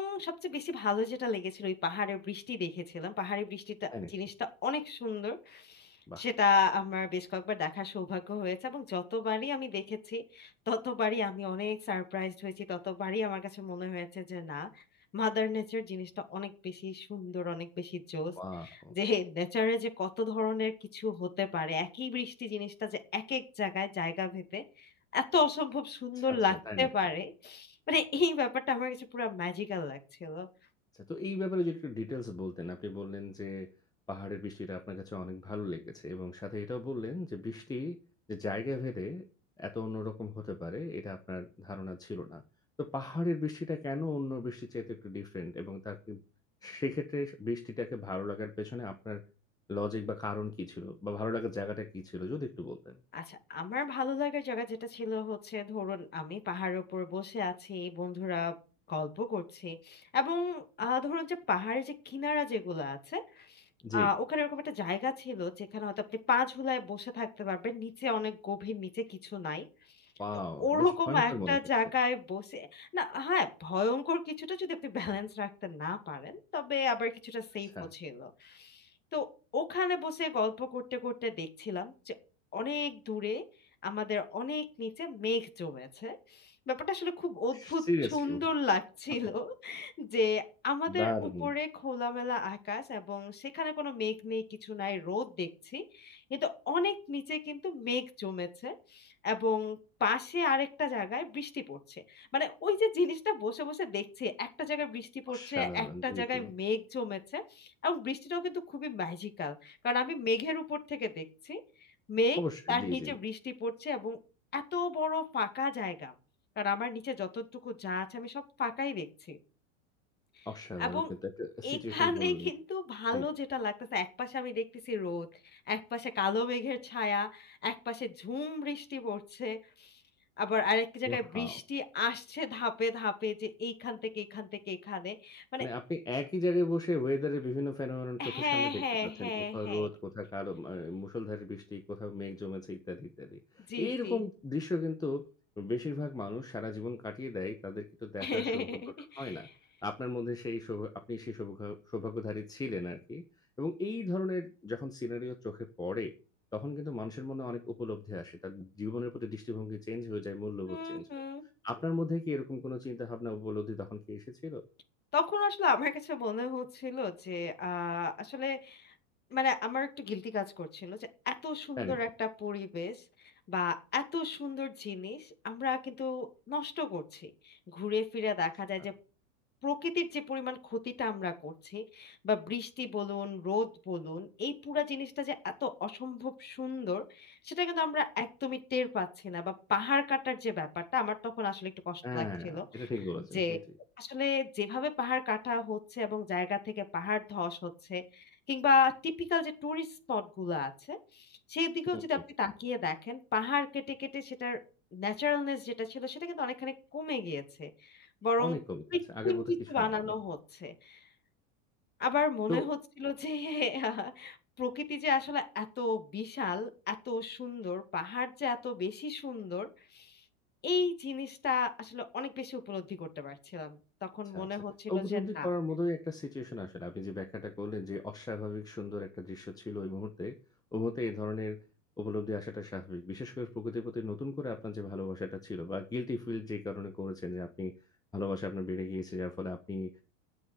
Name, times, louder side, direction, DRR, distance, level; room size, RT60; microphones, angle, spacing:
voice 1, 0.0-4.3 4.6-14.8 15.1-18.3 18.6-30.5 53.1-58.5 58.9-63.6 63.9-69.7 70.3-78.9 79.1-79.3 79.5-82.1 82.5-83.4 83.8-87.8 88.1-111.6 112.1-112.4 112.7-114.2 114.5-116.1 116.6-119.4 120.4-120.5 120.8-121.1 121.6-129.9 130.4-135.7 138.2-139.9 143.7-144.2 148.2-149.4 160.7-161.4 165.1-168.9 169.3-171.0 171.3-173.0 173.5-178.9 179.6-192.9 193.3-193.6 194.0-204.6 204.9-208.6 208.9-209.0 209.2-211.0 212.0-220.2 220.6-225.5, left 5 dB, 25° left, 11 dB, 2.3 m, -33 dB
voice 2, 18.4-18.9 26.2-26.3 26.5-26.9 30.9-33.7 34.1-38.0 38.3-39.3 39.6-42.4 42.8-46.2 46.6-49.2 49.7-53.0 63.8-64.1 70.2-71.6 77.6-77.9 87.5-88.6 90.9-91.5 105.3-106.5 112.4-113.2 120.4-122.5 123.1-123.2 131.1-131.6 135.6-145.3 145.6-148.8 149.2-149.5 149.8-153.2 153.6-156.1 156.5-161.2 161.6-164.6 171.8-172.0 192.0-193.6 201.9-202.2 208.4-208.8 209.1-209.8 212.5-212.7 224.3-224.6 224.9-230.4 230.7-231.6 232.0-237.7 238.1-239.9, left 2 dB, 10° left, 7 dB, 1.2 m, -37 dB
9.7 x 8.0 x 9.5 m, 0.36 s
supercardioid pair, 130°, 39 cm